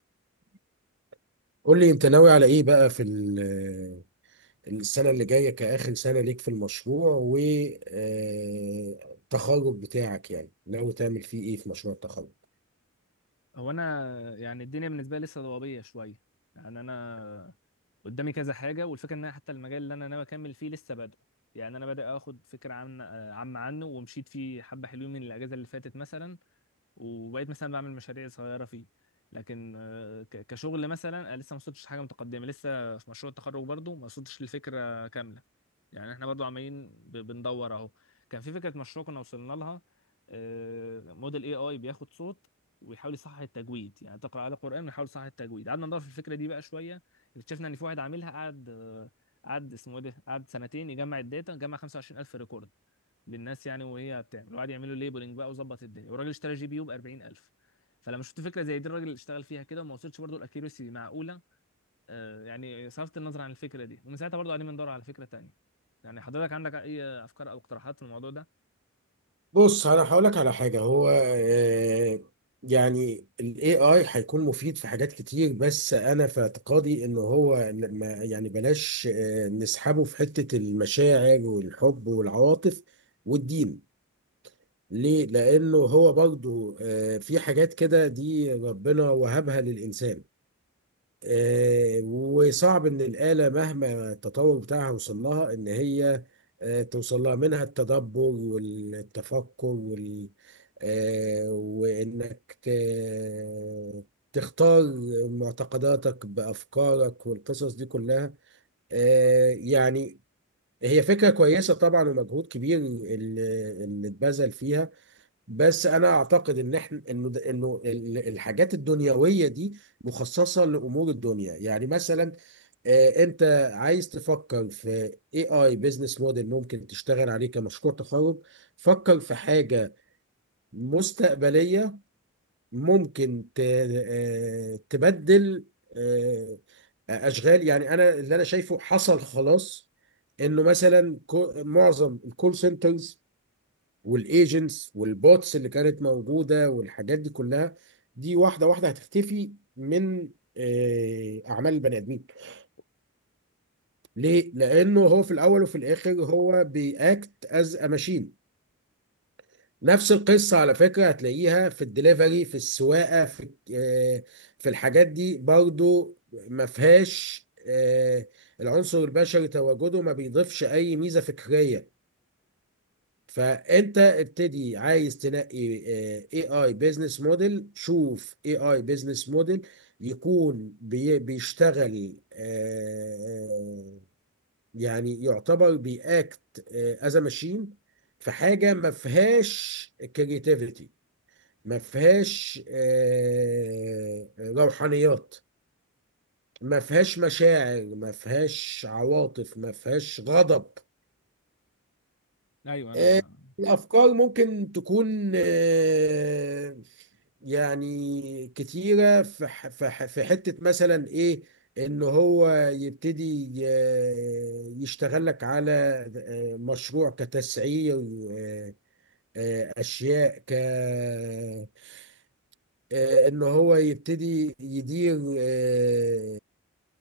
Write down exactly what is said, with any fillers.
قول لي انت ناوي على ايه بقى في ال- السنة اللي جاية كآخر سنة ليك في المشروع والتخرج بتاعك، يعني ناوي تعمل فيه ايه في مشروع التخرج؟ هو انا يعني الدنيا بالنسبه لي لسه ضبابيه شويه. يعني انا قدامي كذا حاجه، والفكره ان انا حتى المجال اللي انا ناوي اكمل فيه لسه بادئ. يعني انا بادئ اخد فكره عن عامه عنه، ومشيت فيه حبه حلوين من الاجازه اللي فاتت مثلا، وبقيت مثلا بعمل مشاريع صغيره فيه. لكن آه، ك- كشغل مثلا أنا لسه ما وصلتش حاجه متقدمه، لسه في مشروع التخرج برضو ما وصلتش لفكره كامله. يعني احنا برضو عمالين ب- بندور اهو. كان في فكره مشروع كنا وصلنا لها، آه، موديل اي اي بياخد صوت ويحاول يصحح التجويد، يعني تقرا على القران ويحاول يصحح التجويد. قعدنا ندور في الفكره دي بقى شويه، اكتشفنا ان في واحد عاملها قعد آه، قعد اسمه ايه ده، قعد سنتين يجمع الداتا، جمع خمسة وعشرين ألف ريكورد للناس يعني، وهي بتعمل، وقعد يعملوا ليبلنج بقى وظبط الدنيا، والراجل اشترى جي بي يو ب أربعين ألف. فلما شفت فكره زي دي الراجل اللي اشتغل فيها كده وما وصلش برضه الاكيورسي معقوله، آه، يعني صرفت النظر عن الفكره دي، ومن ساعتها برضه قاعدين بندور على فكره تانية. يعني حضرتك عندك اي افكار او اقتراحات في الموضوع ده؟ بص، انا هقول لك على حاجة. هو آه، يعني ال إيه آي هيكون مفيد في حاجات كتير، بس انا في اعتقادي انه هو لما يعني بلاش آه، نسحبه في حتة المشاعر والحب والعواطف والدين. ليه؟ لانه هو برضو آه، في حاجات كده دي ربنا وهبها للإنسان. آه، وصعب ان الآلة مهما التطور بتاعها وصل لها ان هي آه، توصل لها، منها التدبر والتفكر وال آه، وانك ت- تختار معتقداتك بأفكارك والقصص دي كلها. آه، يعني هي فكرة كويسة طبعا ومجهود كبير اللي اللي اتبذل فيها. بس انا اعتقد ان احنا انه ده- انه ال- الحاجات الدنيويه دي مخصصه لامور الدنيا. يعني مثلا آه، انت عايز تفكر في اي اي بزنس موديل ممكن تشتغل عليه كمشروع تخرج. فكر في حاجه مستقبليه ممكن ت- آه، تبدل آه، اشغال. يعني انا اللي انا شايفه حصل خلاص، انه مثلا كو- معظم الكول سنترز والايجنتس والبوتس اللي كانت موجوده والحاجات دي كلها، دي واحده واحده هتختفي من آه، اعمال البني ادمين. ليه؟ لانه هو في الاول وفي الاخر هو بيأكت از ا ماشين. نفس القصه على فكره هتلاقيها في الدليفري، في السواقه، في آه، في الحاجات دي برضو ما فيهاش آه، العنصر البشري تواجده ما بيضيفش اي ميزه فكريه. فانت ابتدي عايز تنقي اي اي بيزنس موديل، شوف اي اي بيزنس موديل يكون بي بيشتغل آه، يعني يعتبر بيأكت از ماشين في حاجه ما فيهاش كرياتيفيتي، ما فيهاش آه، روحانيات، ما فيهاش مشاعر، ما فيهاش عواطف، ما فيهاش غضب. ايوه آه، انا. الأفكار ممكن تكون آه، يعني كتيرة في ح- في ح- في حتة مثلا إيه، إن هو يبتدي ي- يشتغل لك على آه، مشروع كتسعير آه، آه، أشياء ك آه، إن هو يبتدي يدير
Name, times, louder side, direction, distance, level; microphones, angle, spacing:
voice 1, 1.6-4.0 4.7-12.3 69.5-72.2 72.6-82.8 83.3-83.8 84.9-90.2 91.2-96.2 96.6-100.3 100.8-102.4 102.7-104.0 104.3-108.3 108.9-110.1 110.8-114.9 115.5-119.8 120.0-122.4 122.8-128.4 128.8-129.9 130.7-132.0 132.7-135.6 135.9-136.6 137.1-139.8 140.4-143.1 144.0-147.7 148.2-152.6 154.2-158.3 159.8-164.3 164.6-167.4 167.6-168.3 168.6-171.8 173.4-179.7 180.0-184.0 184.7-186.3 186.7-187.7 188.2-190.9 191.6-195.2 196.6-200.7 202.9-203.2 203.6-206.8 207.4-211.4 211.8-218.7 219.4-221.7 222.9-226.4, right 2 dB, 55° right, 2.2 m, -23 dB
voice 2, 13.5-16.2 16.5-17.5 18.0-21.1 21.5-26.4 27.0-28.9 29.3-35.4 35.9-37.9 38.3-39.8 40.3-42.4 42.8-47.0 47.3-49.1 49.4-52.7 53.3-57.4 58.0-61.4 62.1-65.5 66.0-68.5 202.6-203.2, left 2 dB, 70° left, 6.4 m, -37 dB
head